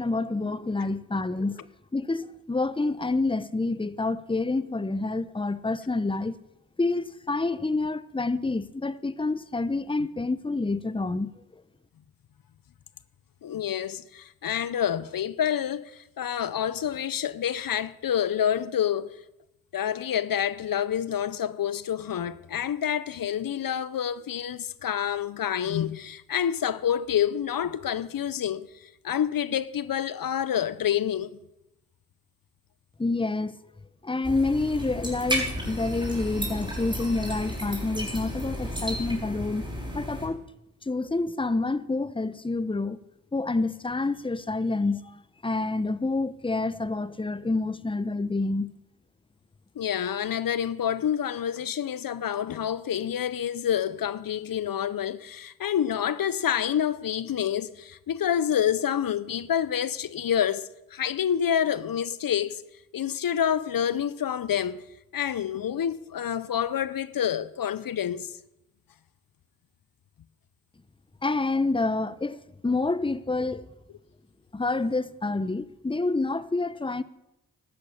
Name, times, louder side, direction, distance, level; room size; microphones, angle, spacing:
voice 1, 0.0-1.7 1.9-6.4 6.8-11.6 33.0-33.6 34.0-40.5 40.8-43.0 43.3-48.7 71.2-73.6 74.5-77.0, left 3 dB, 15° left, 0.7 m, -28 dB
voice 2, 13.4-19.2 19.7-31.3 49.8-62.6 62.9-64.8 65.1-68.4, left 9 dB, 80° left, 0.6 m, -28 dB
sound 1, 34.2-40.3, equal, 15° right, 5.9 m, -33 dB
12.5 x 10.5 x 7.1 m
cardioid pair, 45°, 34 cm